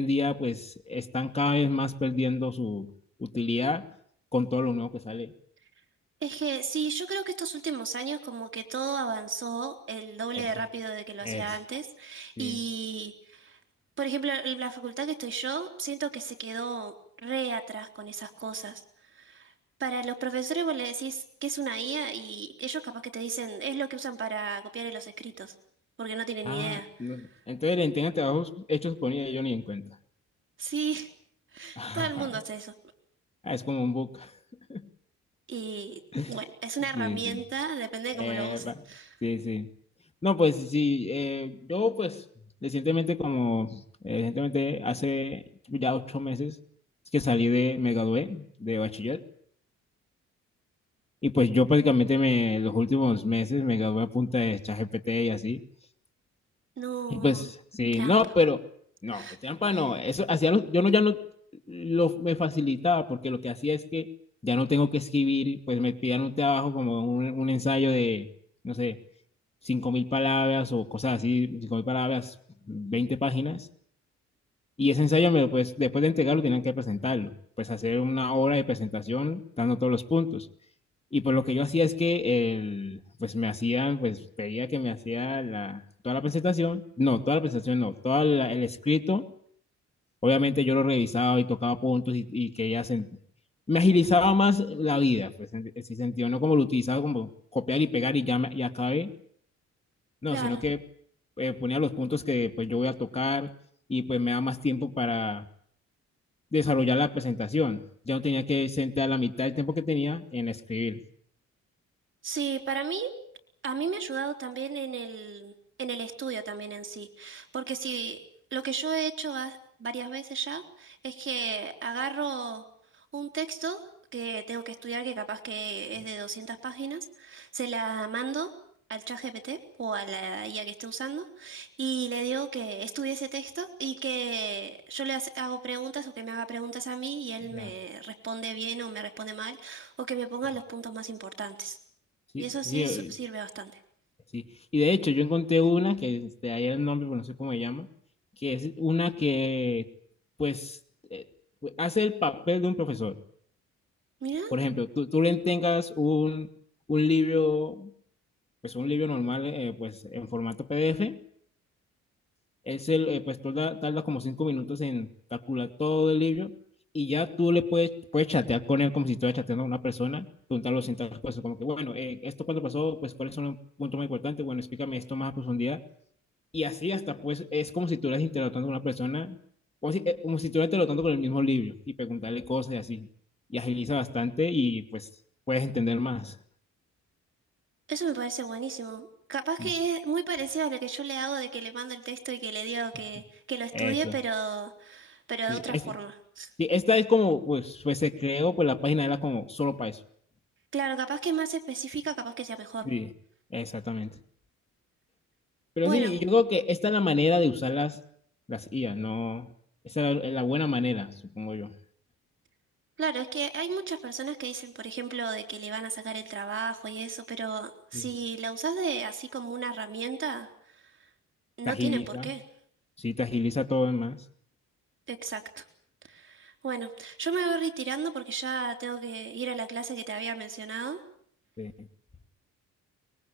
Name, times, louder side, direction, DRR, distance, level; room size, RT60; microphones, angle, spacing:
voice 1, 0.0-2.9 3.2-3.9 4.3-5.3 11.2-11.5 12.4-12.6 26.5-27.2 27.5-30.0 31.8-32.3 33.4-34.3 34.7-34.9 36.1-36.3 36.9-37.4 38.1-38.7 39.2-39.7 40.2-42.2 42.6-45.4 45.7-46.6 47.1-49.2 51.2-55.6 57.1-58.7 59.0-61.2 61.7-64.1 64.4-68.3 68.6-69.0 69.6-72.3 72.7-73.7 74.8-80.5 81.1-89.3 90.2-93.1 93.7-99.1 100.2-100.8 101.4-103.5 103.9-105.5 106.5-111.0 137.5-137.7 142.3-143.1 144.3-144.4 144.7-147.9 148.4-149.9 150.4-150.8 151.1-151.2 151.6-153.2 154.5-156.5 156.9-157.9 158.6-161.2 162.7-166.5 166.9-175.8 176.5-179.4 179.8-183.1 183.5-185.1 185.5-186.4 189.6-189.7 193.7-194.1 195.5-196.0 196.6-200.0 202.8-203.1 203.5-204.2 205.8-208.0 208.5-209.5 209.8-211.7 217.9-218.1 221.7-222.3 223.0-224.2 231.6-231.9, left 3 dB, 20° left, 8 dB, 2.5 m, -27 dB
voice 2, 6.2-13.6 14.0-16.9 17.2-18.8 19.1-19.5 19.8-25.5 26.0-27.2 30.6-31.1 31.5-32.7 35.5-36.0 36.3-39.1 56.8-57.5 58.0-58.2 59.1-59.4 59.7-59.8 100.3-100.6 112.2-113.1 113.6-118.2 118.5-122.6 123.1-123.8 124.1-128.5 128.9-141.8 142.4-143.7 154.2-154.5 187.9-196.5 200.7-202.9 205.8-206.2 213.0-220.5 221.6-222.4 225.1-225.6 226.1-231.0, right 5 dB, 40° right, 6 dB, 3.7 m, -33 dB
24.5 x 22.5 x 9.0 m, 0.64 s
cardioid pair, 95°, 29 cm